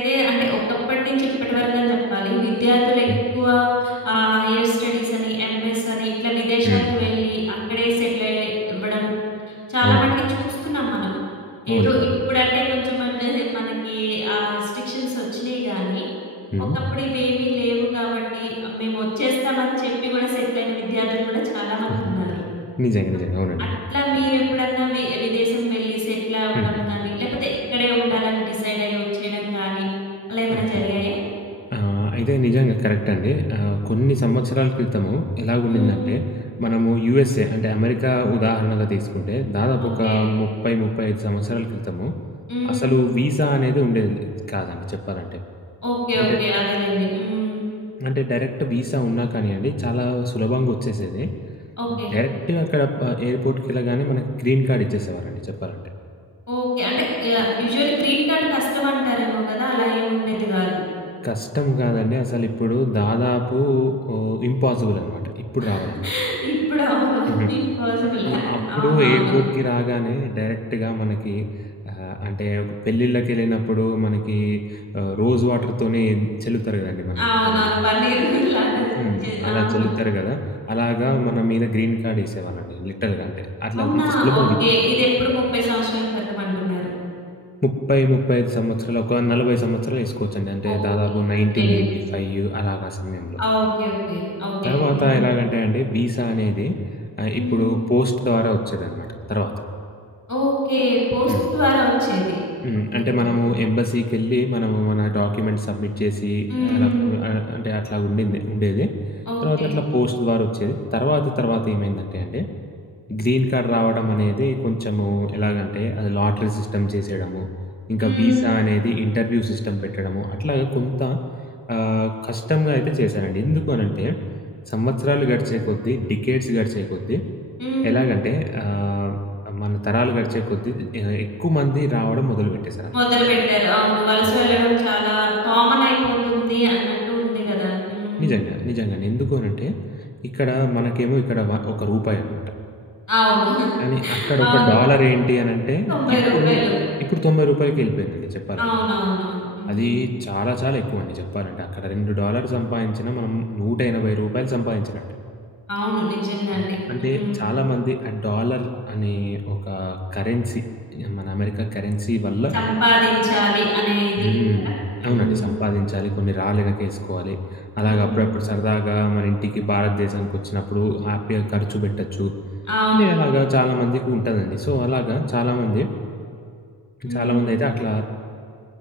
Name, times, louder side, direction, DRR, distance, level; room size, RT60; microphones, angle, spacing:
voice 1, 0.0-3.1 3.3-9.2 9.5-11.1 11.7-16.1 16.7-22.4 23.6-29.9 30.3-31.2 35.7-36.1 39.8-40.3 42.5-42.9 45.8-47.6 51.8-52.1 56.5-60.8 65.6-69.3 77.2-78.9 79.2-79.9 81.0-81.2 83.8-86.9 90.6-90.8 91.5-91.9 93.4-95.3 97.3-97.7 100.3-102.4 102.9-103.0 106.5-107.0 109.3-109.7 118.0-118.5 127.6-128.0 132.9-138.4 143.1-143.7 144.0-144.7 145.9-146.7 148.6-150.0 155.7-157.4 162.5-164.3 164.6-164.7 165.0-165.5 167.9-168.3 172.7-173.1 177.1-177.5, equal, 40° left, -1 dB, 7.6 m, -21 dB
voice 2, 9.8-10.1 11.7-12.2 16.5-16.8 21.9-22.0 22.8-23.7 26.5-26.8 30.5-30.6 31.7-36.2 36.6-42.1 42.6-45.4 46.1-46.4 48.0-51.3 51.9-55.8 61.2-65.2 65.5-66.0 67.3-67.5 68.2-71.5 71.9-77.7 78.9-80.4 80.7-84.6 87.6-91.8 92.1-93.4 94.6-96.8 97.2-99.6 101.3-101.5 102.6-108.9 109.4-112.5 113.1-117.5 117.9-121.2 121.7-124.2 124.7-127.2 127.8-129.2 129.5-132.9 134.2-134.4 138.2-139.8 140.2-142.4 143.8-146.7 147.1-148.7 149.7-155.0 156.5-156.6 156.9-160.6 160.9-162.6 164.2-164.7 165.0-172.3 172.9-175.9 177.0-178.1, left 1 dB, 20° left, 5 dB, 2.3 m, -22 dB
22.0 x 20.0 x 9.1 m, 2.2 s
wide cardioid pair, 60°, 45 cm